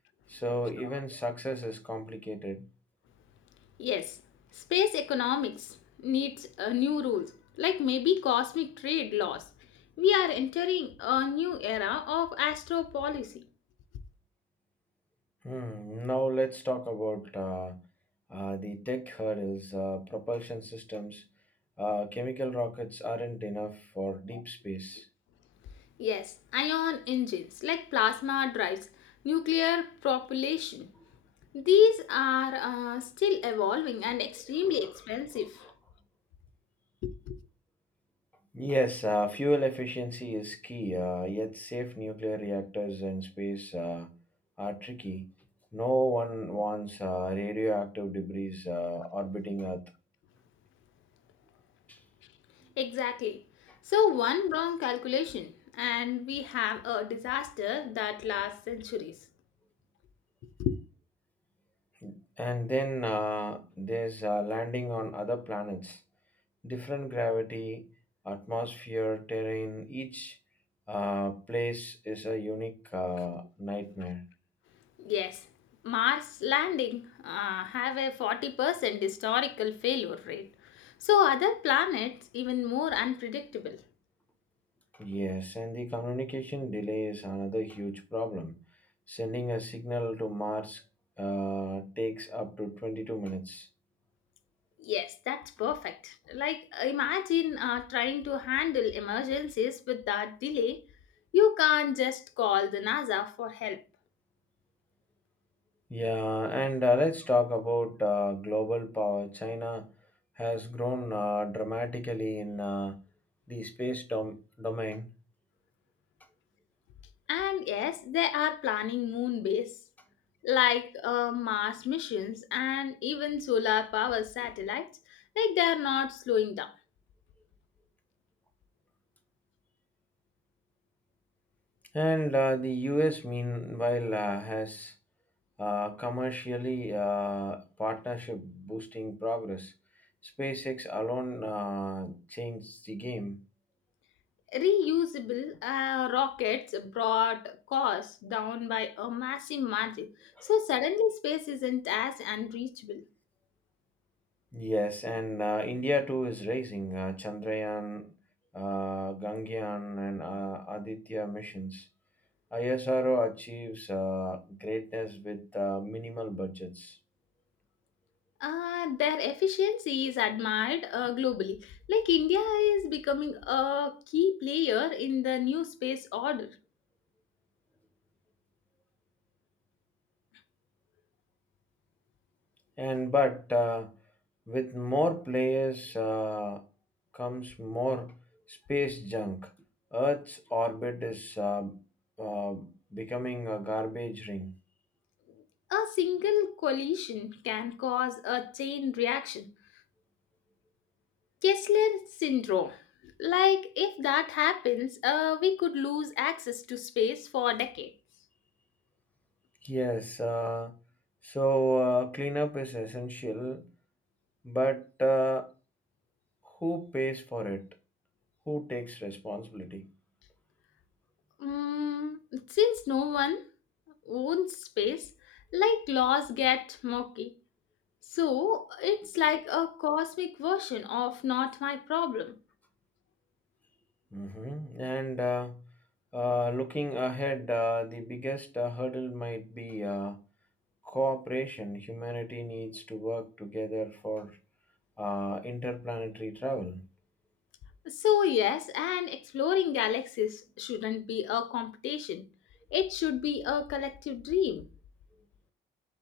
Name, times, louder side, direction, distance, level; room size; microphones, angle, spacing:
voice 1, 0.3-2.6 15.4-17.8 18.3-21.3 21.8-25.1 34.6-34.9 35.3-35.4 38.5-44.1 44.6-45.3 45.7-49.8 51.9-52.0 57.9-58.0 62.0-66.0 66.6-67.8 68.2-70.4 70.9-74.3 85.0-88.5 89.1-90.8 91.2-93.7 105.9-109.9 110.4-113.0 113.5-115.1 131.9-134.9 135.6-139.7 140.2-143.4 150.4-150.5 154.5-158.2 158.5-161.9 162.5-167.0 182.8-183.9 184.5-186.7 187.1-188.1 188.5-189.5 189.9-191.7 192.2-194.5 209.6-210.7 211.2-213.7 214.4-215.5 216.4-217.6 218.5-219.8 234.1-235.6 236.1-240.2 240.8-244.4 245.0-246.8, equal, 10° left, 0.7 m, -32 dB
voice 2, 3.8-4.2 4.6-5.8 6.0-7.3 7.6-9.5 10.0-13.4 24.3-24.4 26.0-28.9 29.2-30.9 31.5-35.7 37.0-37.4 52.8-53.4 53.9-59.2 60.6-60.8 75.0-75.5 75.8-80.5 80.7-83.8 94.8-100.8 101.3-103.8 117.3-119.7 120.4-126.7 144.5-150.1 150.4-153.0 168.4-176.5 195.7-199.5 201.4-202.8 203.2-207.9 221.4-223.4 224.1-227.3 228.1-232.4 247.9-252.2 252.7-254.6, left 10 dB, 75° left, 0.5 m, -29 dB
4.6 x 3.2 x 2.8 m
cardioid pair, 90°, 20 cm